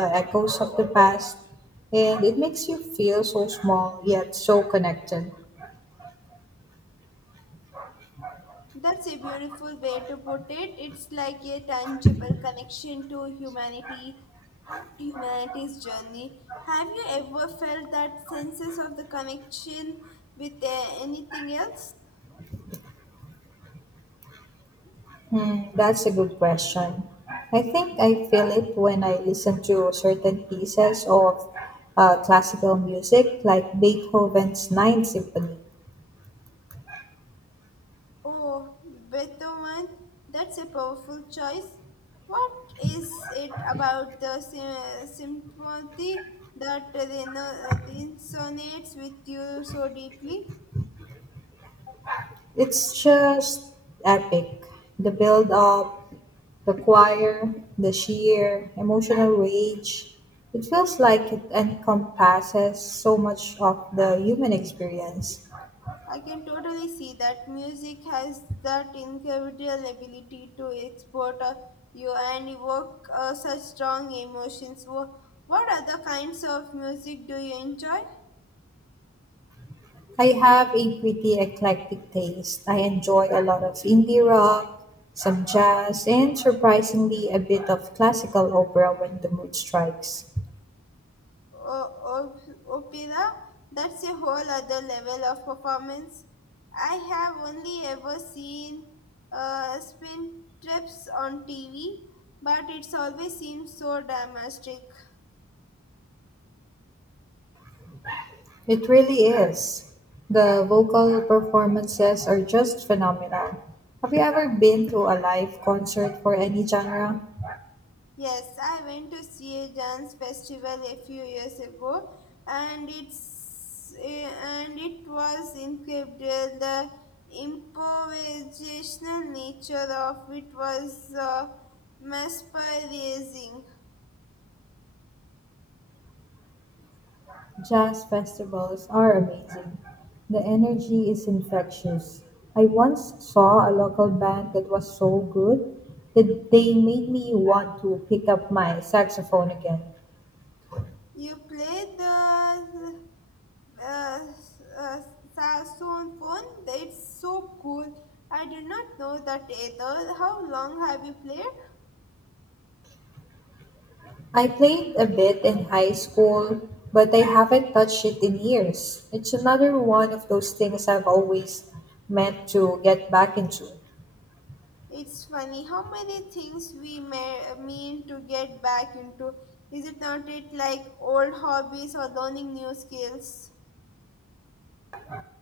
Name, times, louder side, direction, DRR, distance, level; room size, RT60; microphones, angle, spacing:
voice 1, 0.0-1.3 1.9-5.3 5.6-5.7 7.7-7.9 8.2-8.4 13.8-14.0 14.7-14.9 15.2-15.3 16.5-16.6 21.3-21.5 25.3-35.6 36.9-37.0 43.2-43.7 47.6-47.8 52.1-52.3 52.6-53.6 54.0-54.4 55.0-55.9 56.7-60.0 60.5-66.0 80.2-81.8 82.1-84.6 85.2-90.2 108.0-108.2 108.7-109.8 110.3-113.6 114.0-117.6 137.3-139.8 140.3-142.0 142.5-143.0 143.4-145.6 146.2-149.8 150.7-150.8 164.3-166.6 166.9-171.6 172.1-173.7 184.9-185.2, equal, ahead, 10 dB, 0.7 m, -21 dB
voice 2, 8.7-14.1 15.0-16.3 16.6-20.0 20.4-21.9 38.2-39.9 40.3-41.7 42.3-46.2 46.6-50.4 51.9-52.0 66.1-68.4 68.6-71.6 71.9-75.1 75.5-78.1 91.5-93.4 93.7-96.1 96.7-98.8 99.3-100.3 100.6-101.9 102.4-105.1 118.2-122.1 122.5-123.1 123.9-126.9 127.3-131.5 132.0-133.6 151.1-153.0 153.8-155.0 155.4-156.9 157.2-157.9 158.3-161.7 174.9-179.4 179.7-183.4, left 3 dB, 70° left, 9 dB, 1.1 m, -31 dB
19.5 x 11.5 x 5.6 m, 0.84 s
head